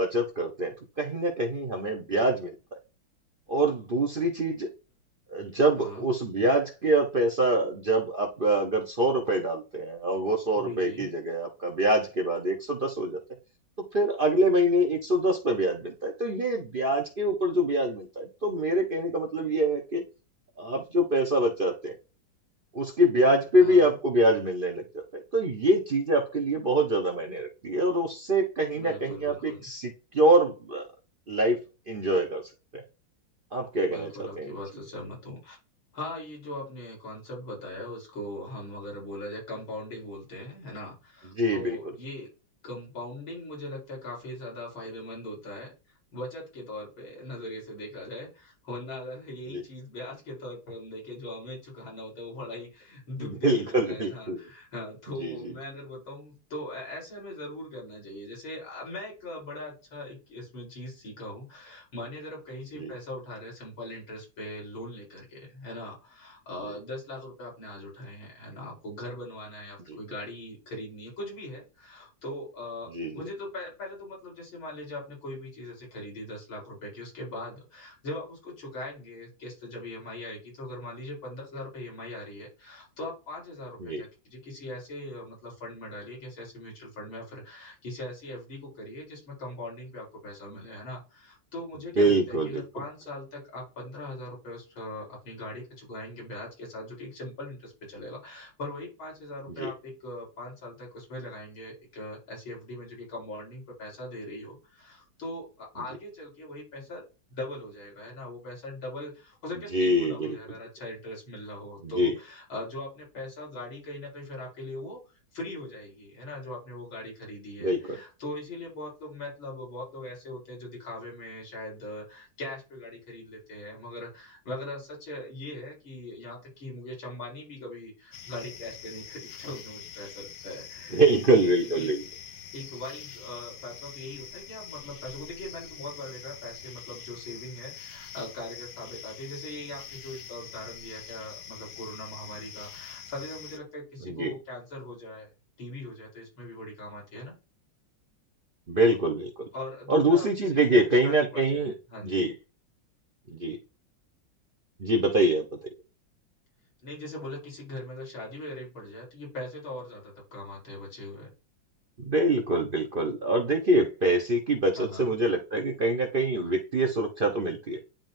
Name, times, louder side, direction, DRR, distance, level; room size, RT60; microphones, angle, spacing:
voice 1, 0.0-2.8 3.5-4.7 5.3-13.2 13.8-20.0 20.6-22.0 22.7-30.9 31.3-31.6 31.9-32.4 32.7-32.8 33.5-34.1 34.4-34.6 41.4-41.8 49.5-49.6 53.2-54.5 55.2-55.5 62.8-62.9 69.9-70.0 72.9-73.2 83.8-84.0 92.0-92.6 99.6-99.7 109.7-110.4 111.8-112.1 117.6-117.8 130.9-132.0 144.0-144.3 148.7-149.5 149.9-151.7 152.0-152.3 153.3-153.6 154.8-155.7 162.0-167.8, right 1 dB, 50° right, 2 dB, 0.6 m, -25 dB
voice 2, 10.5-11.1 23.5-23.9 28.7-29.7 33.9-35.6 35.9-42.3 42.6-45.7 46.1-107.0 107.3-115.0 115.3-131.9 132.5-145.3 145.6-147.4 149.5-150.3 150.5-152.2 156.8-161.3 164.7-165.1, left 1 dB, 85° left, -2 dB, 4.5 m, -40 dB
sound 1, 128.1-143.6, left 8 dB, 70° left, 1.4 m, -45 dB
10.5 x 3.6 x 2.6 m, 0.31 s
omnidirectional pair, 2.2 m